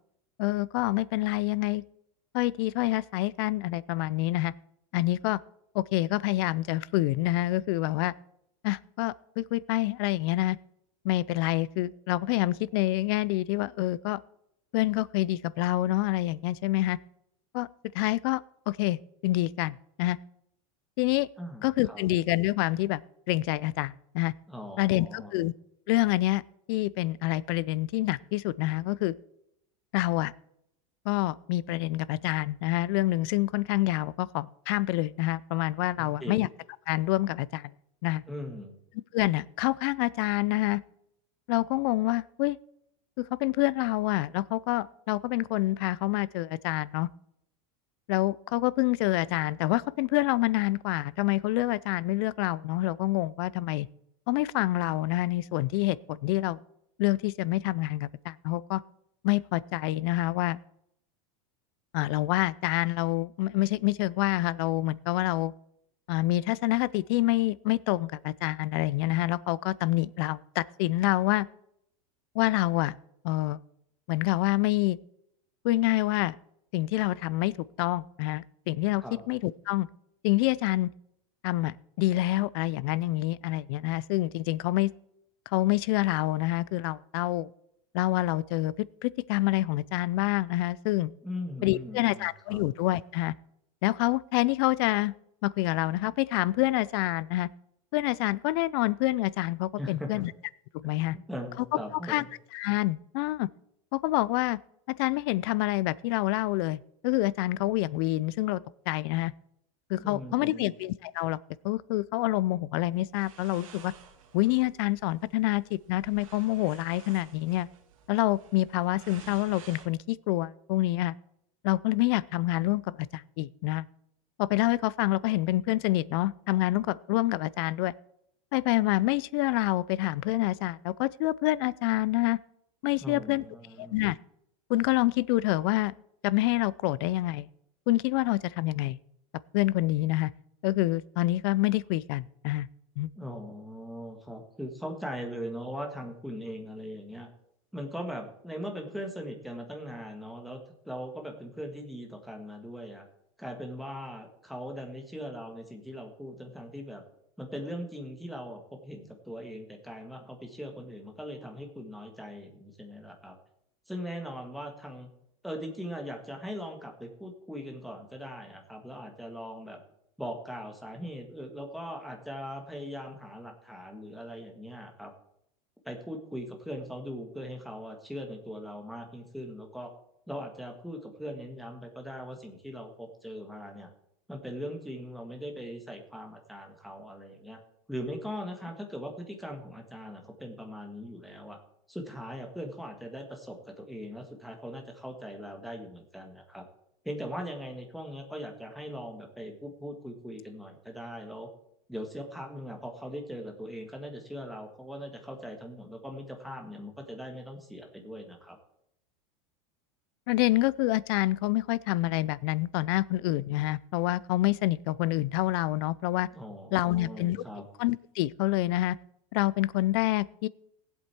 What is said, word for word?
เออก็ไม่เป็นไรยังไงถ้อยทีถ้อยอาศัยกันอะไรประมาณนี้นะคะอันนี้ก็โอเคก็พยายามจะฝืนนะคะก็คือแบบว่าอะก็คุยๆไปอะไรอย่างเงี้ยนะคะไม่เป็นไรคือเราก็พยายามคิดในแง่ดีที่ว่าเออก็เพื่อนก็เคยดีกับเราเนาะอะไรอย่างเงี้ยใช่ไหมคะก็สุดท้ายก็โอเคคืนดีกันนะคะทีนี้อาก็คือครับคืนดีกันด้วยความที่แบบเกรงใจอาจารย์นะคะอ๋ประเด็นก็อคือเรื่องอันเนี้ยที่เป็นอะไรประเด็นที่หนักที่สุดนะคะก็คือเราอะ ก็มีประเด็นกับอาจารย์นะคะเรื่องหนึ่งซึ่งค่อนข้างยาวก็ขอข้ามไปเลยนะคะประมาณว่าเราโอเคอะไม่อยากจะทำงานร่วมกับอาจารย์นะคะอืมซึ่งเพื่อนน่ะเข้าข้างอาจารย์นะคะเราก็งงว่าเฮ้ยคือเขาเป็นเพื่อนเราอะแล้วเขาก็เราก็เป็นคนพาเขามาเจออาจารย์เนาะแล้วเขาก็เพิ่งเจออาจารย์แต่ว่าเขาเป็นเพื่อนเรามานานกว่าทำไมเขาเลือกอาจารย์ไม่เลือกเราเนาะเราก็งงว่าทำไมเขาไม่ฟังเรานะคะในส่วนที่เหตุผลที่เราเลือกที่จะไม่ทำงานกับอาจารย์เขาก็ไม่พอใจนะคะว่า อ่าเราว่าอาจารย์เราไม่ไม่ใช่ไม่เชิงว่าค่ะเราเหมือนกับว่าเราอ่ามีทัศนคติที่ไม่ไม่ตรงกับอาจารย์อะไรอย่างเงี้ยนะคะแล้วเขาก็ตำหนิเราตัดสินเราว่าว่าเราอะเอ่อเหมือนกับว่าไม่พูดง่ายๆว่าสิ่งที่เราทำไม่ถูกต้องนะคะสิ่งที่เราคิดไม่ครับถูกต้องสิ่งที่อาจารย์ทำอะดีแล้วอะไรอย่างงั้นอย่างงี้อะไรอย่างเงี้ยนะคะซึ่งจริงๆเขาไม่เขาไม่เชื่อเรานะคะคือเราเล่า เล่าว่าเราเจอพฤพฤติกรรมอะไรของอาจารย์บ้างนะคะซึ่งอืพอดีมเพื่อนอาจารย์เขาอยู่ๆครับด้วยนะคะแล้วเขาแทนที่เขาจะมาคุยกับเรานะคะไปถามเพื่อนอาจารย์นะคะเพื่อนอาจารย์ก็แน่นอนเพื่อนอาจารย์เขาก็เป็นเพื่อนอาจารย์ถูกไหมคะเออเขาก็เข้าครับผมข้างอาจารย์เออเขาก็บอกว่าอาจารย์ไม่เห็นทำอะไรแบบที่เราเล่าเลยก็คืออาจารย์เขาเหวี่ยงวีนซึ่งเราตกใจนะคะคือเขาอืเขาไม่ได้เหวี่ยงวีนมใส่เราหรอกแต่ก็คือเขาอารมณ์โมโหอะไรไม่ทราบแล้วเรารู้สึกว่าอุ๊ยนี่อาจารย์สอนพัฒนาจิตนะทำไมเขาโมโหร้ายขนาดนี้เนี่ย แล้วเรามีภาวะซึมเศร้าแล้วเราเป็นคนขี้กลัวพวกนี้อะค่ะเราก็เลยไม่อยากทำงานร่วมกับอาจารย์อีกนะคะพอไปเล่าให้เขาฟังเราก็เห็นเป็นเพื่อนสนิทเนาะทำงานร่วมกับร่วมกับอาจารย์ด้วยไปๆมาๆไม่เชื่อเราไปถามเพื่อนอาจารย์แล้วก็เชื่อเพื่อนอาจารย์นะคะไม่อืเชื่อเพื่อนตัวเองมค่ะคุณก็ลองคิดดูเถอะว่าจะไม่ให้เราโกรธได้ยังไงคุณคิดว่าเราจะทำยังไงกับเพื่อนคนนี้นะคะก็คือตอนนี้ก็ไม่ได้คุยกันนะคะอือฮึอ๋อครับคือเข้าใจเลยเนาะว่าทางคุณเองอะไรอย่างเงี้ยมันก็แบบในเมื่อเป็นเพื่อนสนิทกันมาตั้งนานเนาะแล้วทเราก็แบบเป็นเพื่อนที่ดีต่อกันมาด้วยอะกลายเป็นว่าเขาดันไม่เชื่อเราในสิ่งที่เราพูดทั้งๆที่แบบมันเป็นเรื่องจริงที่เราอะพบเห็นกับตัวเองแต่กลายเป็นว่าเขาไปเชื่อคนอื่นมันก็เลยทำให้คุณน้อยใจอย่างงี้ใช่ไหมล่ะครับซึ่งแน่นอนว่าทางเอ่อจริงๆอะอยากจะให้ลองกลับไปพูดคุยกันก่อนก็ได้อะครับแล้วอาจจะลองแบบ บอกกล่าวสาเหตุเอ่อแล้วก็อาจจะพยายามหาหลักฐานหรืออะไรอย่างเงี้ยอะครับไปพูดคุยกับเพื่อนเขาดูเพื่อให้เขาอะเชื่อในตัวเรามากยิ่งขึ้นแล้วก็เราอาจจะพูดกับเพื่อนเน้นย้ำไปก็ได้ว่าสิ่งที่เราพบเจอมาเนี่ยมันเป็นเรื่องจริงเราไม่ได้ไปใส่ความอาจารย์เขาอะไรอย่างเงี้ยหรือไม่ก็นะครับถ้าเกิดว่าพฤติกรรมของอาจารย์อะเขาเป็นประมาณนี้อยู่แล้วอะสุดท้ายอะเพื่อนเขาอาจจะได้ประสบกับตัวเองแล้วสุดท้ายเขาน่าจะเข้าใจเราได้อยู่เหมือนกันน่ะครับ เพียงแต่ว่ายังไงในช่วงเนี้ยก็อยากจะให้ลองแบบไปพูดๆคุยๆกันหน่อยก็ได้แล้วเดี๋ยวสักพักหนึ่งอะพอเขาได้เจอกับตัวเองก็น่าจะเชื่อเราเขาก็น่าจะเข้าใจทั้งหมดแล้วก็มิตรภาพเนี่ยมันก็จะได้ไม่ต้องเสียไปด้วยนะครับประเด็นก็คืออาจารย์เขาไม่ค่อยทำอะไรแบบนั้นต่อหน้าคนอื่นไงคะเพราะว่าเขาไม่สนิทกับคนอื่นเท่าเราเนาะเพราะว่าอ๋อเราเนี่ยเป็นลูกศิครับษย์ก้นกุฏิเขาเลยนะคะเราเป็นคนแรกที่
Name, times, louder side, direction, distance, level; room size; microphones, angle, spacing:
voice 1, 0.4-1.8 2.3-4.5 4.9-5.4 5.7-8.1 8.6-10.6 11.0-14.2 14.7-17.0 17.5-17.7 17.9-20.2 21.0-21.3 21.6-23.0 23.3-24.3 24.8-25.5 25.9-26.4 26.7-29.1 29.9-30.3 31.1-36.5 36.9-37.7 38.0-38.2 39.1-40.8 41.5-42.6 43.2-47.1 48.1-53.9 54.3-56.6 57.0-58.8 59.2-60.6 61.9-65.5 66.1-71.5 72.4-73.0 73.2-73.6 74.1-75.0 75.6-76.3 76.7-77.5 77.8-79.9 80.2-80.9 81.4-84.9 85.5-87.5 87.9-88.7 89.0-91.1 91.6-93.3 93.8-95.1 95.4-97.5 97.9-100.3 100.8-101.2 102.1-102.2 102.5-103.5 103.9-104.6 104.9-109.3 109.9-111.4 111.6-113.9 114.3-115.6 115.9-117.7 118.1-121.1 121.6-123.9 124.4-127.9 128.5-132.4 132.8-133.4 133.8-134.2 134.7-135.9 136.2-137.5 137.9-139.0 139.5-140.3 140.6-142.7 143.0-143.1 210.3-216.3 216.7-217.4 217.8-219.0 219.3-220.5, left 18 dB, 45° left, 0.4 m, -27 dB
voice 2, 21.4-22.0 24.5-25.3 35.9-36.3 38.3-38.7 79.0-79.2 91.2-92.6 99.8-100.2 101.1-102.3 110.0-110.8 133.0-134.0 143.1-147.3 147.7-150.6 150.8-153.0 153.4-157.0 157.4-163.4 163.9-165.1 165.4-169.8 170.2-175.1 175.8-179.9 180.3-183.9 184.3-187.6 187.9-191.6 191.9-196.7 197.0-201.5 201.9-208.6 216.3-217.6, equal, ahead, 1.5 m, -40 dB
sound 1, 112.9-119.9, right 7 dB, 75° right, 2.3 m, -53 dB
17.0 x 8.0 x 4.4 m
supercardioid pair, 170°, 17 cm